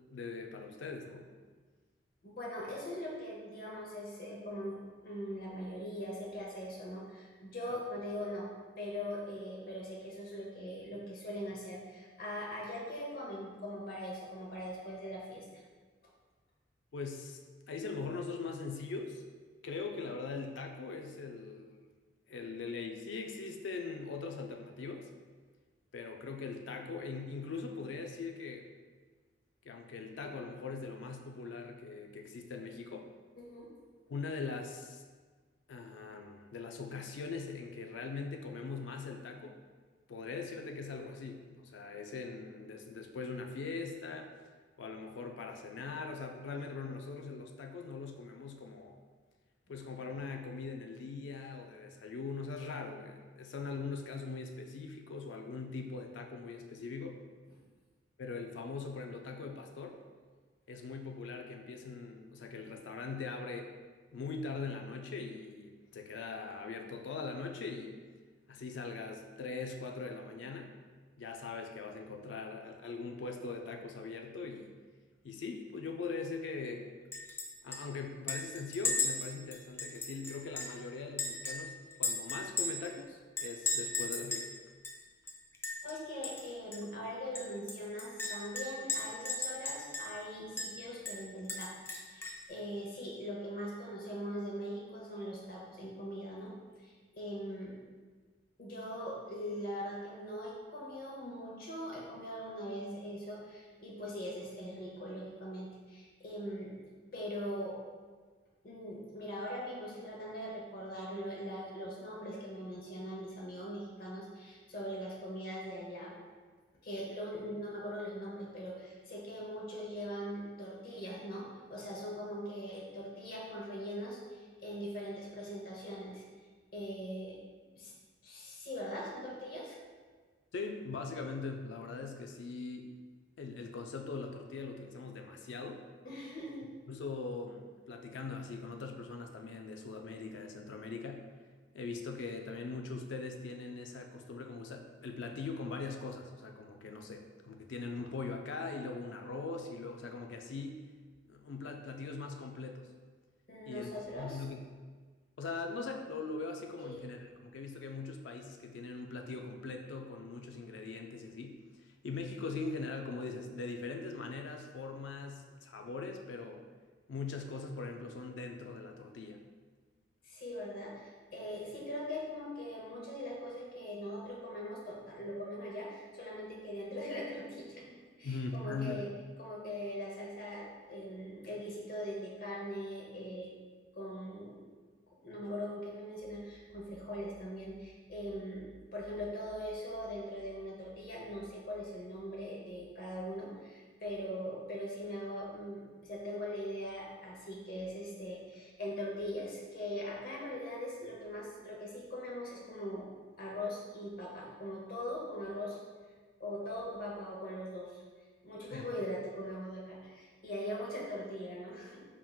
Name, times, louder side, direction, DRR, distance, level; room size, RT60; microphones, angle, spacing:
voice 1, 0.1-1.3 7.7-7.8 16.9-17.4 17.7-19.2 19.6-21.9 22.3-25.1 25.9-28.7 29.6-33.1 34.1-35.0 35.7-39.6 40.1-44.3 44.8-49.0 49.7-57.2 58.2-60.0 60.7-63.7 64.1-68.0 68.5-70.7 71.2-74.8 75.2-76.9 77.6-84.5 130.5-132.9 133.4-135.8 136.9-141.2 141.7-150.8 151.3-152.9 153.7-153.9 154.2-154.7 155.4-166.6 167.1-169.4 178.2-179.0 208.7-208.9, left 4 dB, 90° left, 4 dB, 0.4 m, -41 dB
voice 2, 2.2-8.5 8.8-15.4 33.4-33.7 85.8-96.5 96.8-97.7 98.6-106.7 107.1-107.7 108.6-116.1 116.8-126.2 126.7-127.4 127.8-127.9 128.2-129.8 136.0-136.7 153.5-154.4 156.8-157.0 170.2-179.1 179.4-183.5 183.9-184.7 185.2-203.1 203.4-205.8 206.4-208.0 208.4-212.0, equal, 55° left, -3 dB, 0.9 m, -41 dB
Chink clink, 77.1-77.5 77.7-77.8 78.3-80.8 81.2-82.9 83.4-84.5 84.8-84.9 85.3-85.9 86.2-86.4 86.7-86.8 87.4-90.2 90.6-90.7 91.1-92.4, left 3 dB, 15° left, 0.3 m, -36 dB
4.5 x 3.6 x 2.3 m, 1.4 s
head